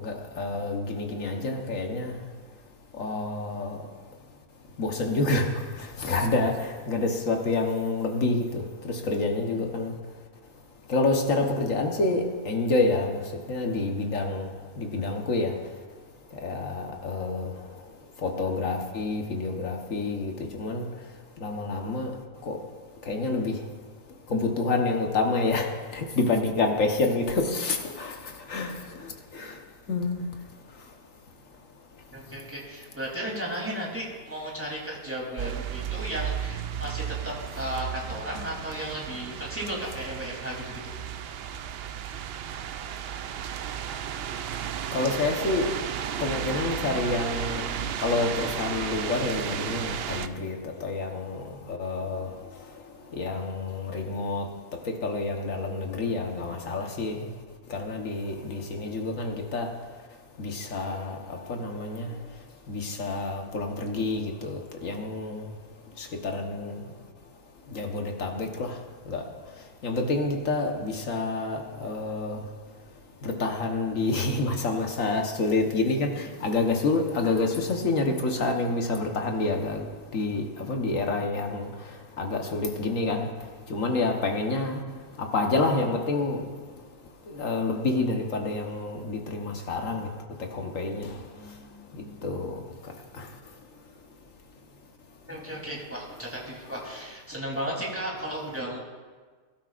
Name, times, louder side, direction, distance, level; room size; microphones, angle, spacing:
voice 1, 0.0-2.2 3.0-3.8 4.8-9.9 10.9-14.5 14.8-15.6 16.4-17.5 18.2-20.9 21.4-22.2 22.4-22.6 23.1-23.6 24.3-28.2 28.5-29.5 29.9-30.2 44.9-45.8 46.2-52.3 53.1-54.5 54.8-57.3 57.7-59.7 60.4-62.1 62.7-65.5 66.0-66.8 67.7-68.8 69.1-69.2 69.8-72.4 73.2-79.8 80.1-81.7 82.2-83.3 83.7-84.8 85.2-86.5 87.3-90.1 90.4-91.5 92.0-92.6 93.2-93.3, left 3 dB, 60° left, 1.6 m, -28 dB
voice 2, 32.1-40.9 95.3-98.8, equal, 10° right, 3.2 m, -35 dB
sound 1, 35.4-50.3, right 9 dB, 70° right, 0.6 m, -34 dB
21.5 x 12.0 x 2.5 m
omnidirectional pair, 1.6 m